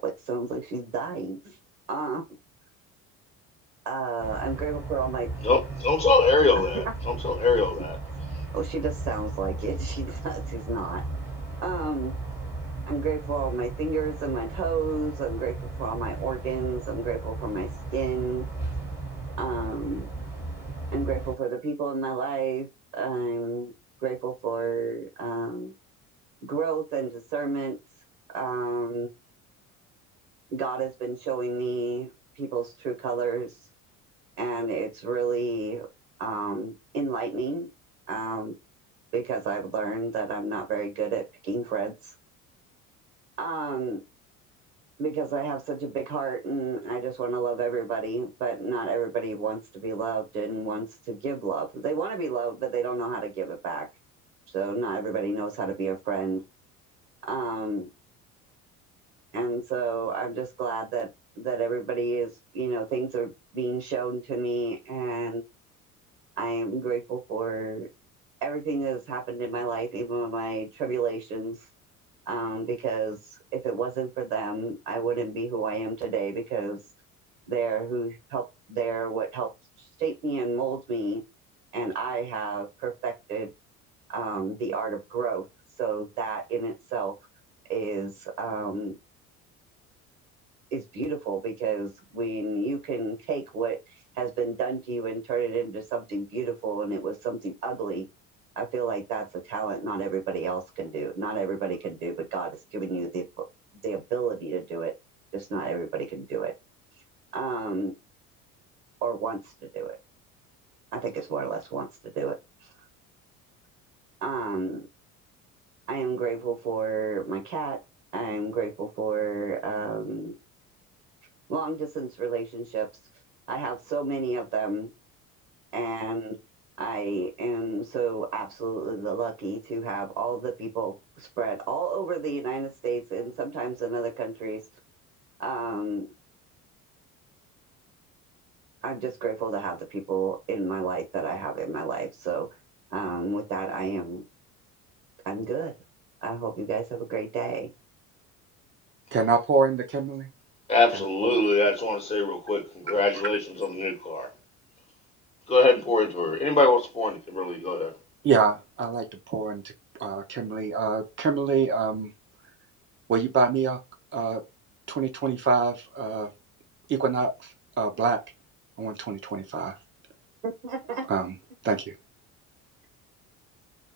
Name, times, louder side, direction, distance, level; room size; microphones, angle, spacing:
voice 1, 0.0-1.6 1.9-2.2 3.8-5.3 6.5-6.9 8.5-11.0 11.6-12.1 12.9-18.5 19.4-20.1 20.9-22.7 22.9-23.7 24.0-25.7 26.4-27.8 28.3-29.1 30.5-33.6 34.4-35.9 36.2-37.7 38.1-38.6 39.1-42.1 43.4-44.0 45.0-53.9 54.5-56.4 57.2-57.9 59.3-61.1 61.4-65.4 66.4-67.9 68.4-71.7 72.3-76.8 77.5-79.5 79.8-81.2 81.7-83.5 84.1-85.4 85.8-87.1 87.7-89.0 90.7-93.8 94.1-98.1 98.6-103.4 103.8-104.9 105.3-106.5 107.3-107.9 109.0-110.0 110.9-112.7 114.2-114.9 115.9-117.8 118.1-120.4 121.5-122.9 123.5-124.9 125.7-126.4 126.8-134.6 135.4-136.1 138.8-142.5 142.9-144.2 145.2-145.7 146.2-147.7 170.4-171.1, right 4 dB, 65° right, 0.9 m, -30 dB
sound 1, 4.2-21.4, right 2 dB, 5° right, 1.0 m, -35 dB
voice 2, 5.4-8.0 150.7-154.3 155.5-157.9, left 3 dB, 15° left, 1.1 m, -23 dB
voice 3, 149.1-150.3 152.9-153.0 158.2-159.6 160.0-162.1 163.1-163.8 164.1-164.4 164.9-166.3 166.9-167.5 167.8-168.2 168.8-169.8 171.1-171.3 171.6-171.9, right 5 dB, 25° right, 0.6 m, -25 dB
2.6 x 2.2 x 2.7 m
figure-of-eight pair, 60°, 44 cm